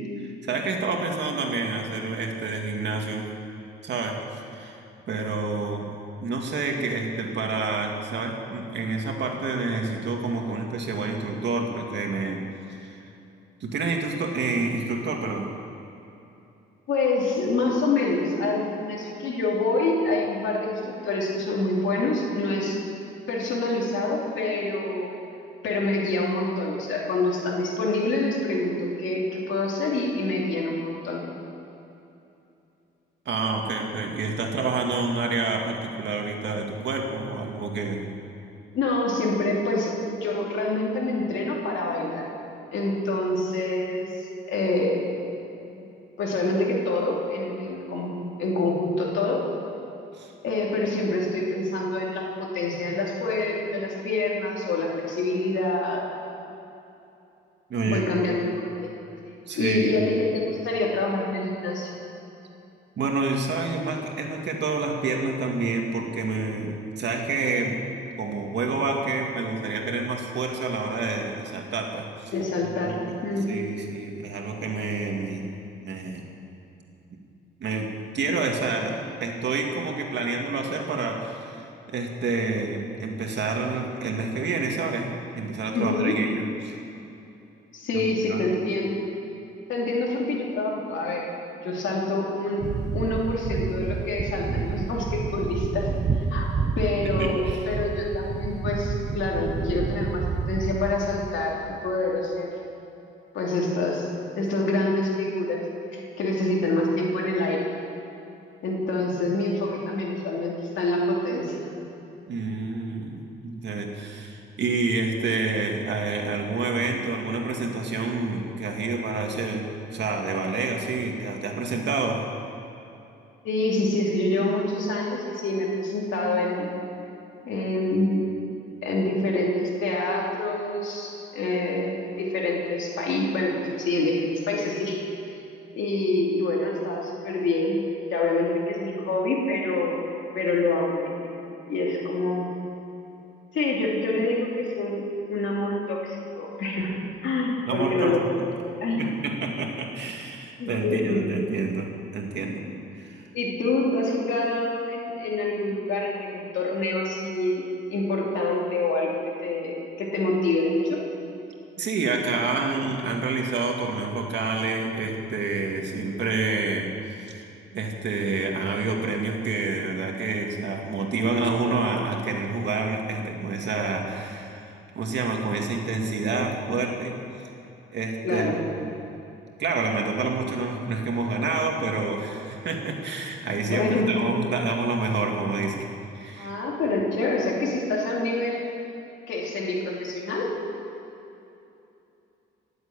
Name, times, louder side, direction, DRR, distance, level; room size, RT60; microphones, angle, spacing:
voice 1, 0.4-3.3 3.8-4.2 4.5-4.8 5.1-5.9 6.2-13.0 13.6-15.5 33.3-38.0 50.2-50.3 57.7-58.1 59.5-60.0 63.0-67.8 68.2-72.3 72.8-73.2 73.5-75.5 75.8-76.2 77.6-77.9 78.1-85.1 85.3-86.8 87.9-88.0 88.3-88.4 97.0-97.6 112.3-119.6 119.9-122.2 147.7-148.5 149.0-152.6 153.0-153.2 161.8-167.5 167.7-177.2 177.9-178.5 179.6-185.9 186.2-186.5, right 3 dB, 60° right, 2 dB, 2.3 m, -28 dB
voice 2, 16.9-22.8 23.3-25.1 25.6-31.2 38.7-42.2 42.7-44.1 44.5-45.0 46.2-48.1 48.4-49.5 50.4-56.1 57.8-58.9 59.6-61.9 72.3-73.0 73.2-73.5 85.7-86.2 87.7-89.1 89.7-91.3 91.6-92.6 92.9-96.5 96.8-102.5 103.3-104.1 104.4-105.6 105.9-107.7 108.6-111.7 123.4-126.7 127.4-128.3 128.8-135.0 135.3-135.4 135.7-137.8 138.1-140.0 140.3-141.2 141.7-142.5 143.5-145.0 145.3-148.4 148.8-149.0 150.6-151.2 152.5-152.6 153.3-161.0 178.2-178.6 183.7-184.2 186.4-188.7 189.3-190.5, left 2 dB, 75° left, -2 dB, 2.9 m, -26 dB
sound 1, 92.6-101.3, right 5 dB, 35° right, 1.0 m, -29 dB
18.0 x 8.0 x 8.9 m, 2.8 s
cardioid pair, 90°, 20 cm